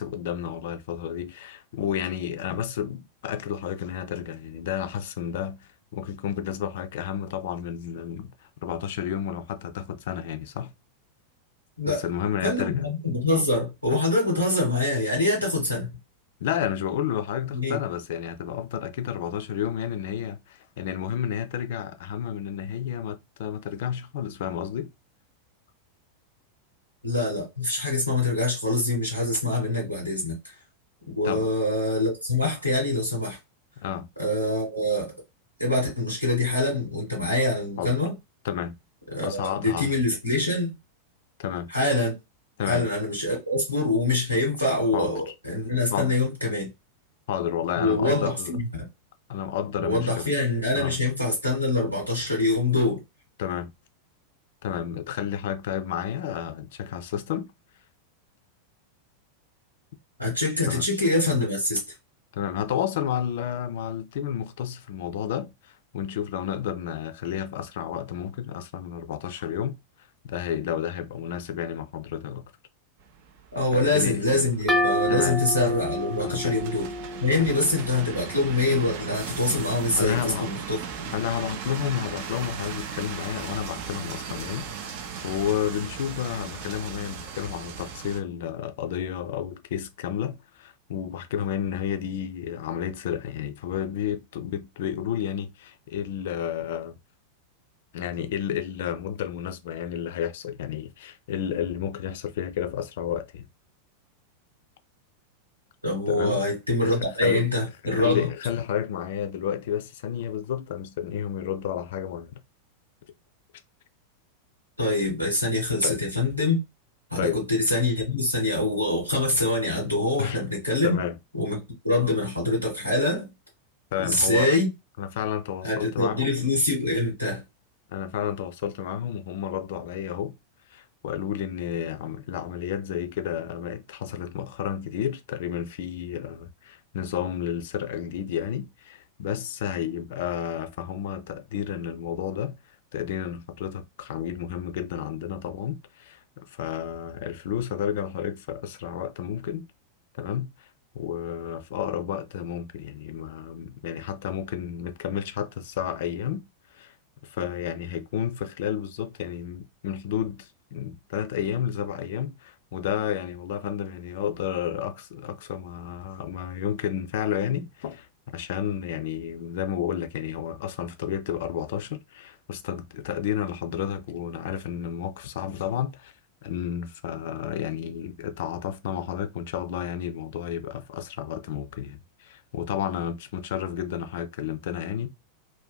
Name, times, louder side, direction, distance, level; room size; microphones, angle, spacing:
voice 1, 0.0-8.3 8.6-10.7 11.9-12.9 16.4-24.9 31.2-31.5 33.8-34.1 37.8-37.9 38.4-38.8 39.2-40.0 41.4-41.7 42.6-42.9 44.9-45.1 45.9-46.2 47.3-48.5 49.3-50.3 50.8-51.0 53.4-53.7 54.6-57.5 60.7-60.9 62.3-69.8 70.2-72.4 73.7-74.5 75.1-75.4 76.2-76.6 77.4-77.5 79.9-80.5 81.1-84.7 84.9-97.0 97.9-103.5 106.1-106.4 106.8-107.5 108.0-112.4 115.8-116.0 117.2-117.4 120.2-120.4 120.8-121.2 123.9-124.5 125.0-126.4 127.9-130.4 130.7-142.6 142.9-149.7 150.2-150.7 150.9-156.4 156.7-156.9 157.2-176.1 176.4-185.1, left 9 dB, 55° left, 0.3 m, -31 dB
voice 2, 12.4-15.9 17.5-17.8 27.0-30.4 31.1-33.4 34.2-35.1 35.6-38.1 39.1-40.7 41.7-42.1 42.6-46.7 47.8-48.9 49.8-53.0 60.2-61.8 73.5-76.9 77.2-81.1 105.8-108.3 114.8-116.6 117.1-121.0 121.4-123.3 124.0-124.7 125.6-127.4, left 2 dB, 90° right, 1.2 m, -25 dB
sound 1, 73.0-88.2, right 7 dB, 50° right, 0.4 m, -38 dB
Large Pottery Bowl, 74.7-78.2, left 1 dB, 5° right, 0.8 m, -29 dB
2.5 x 2.2 x 2.2 m
figure-of-eight pair, 90°, 0 cm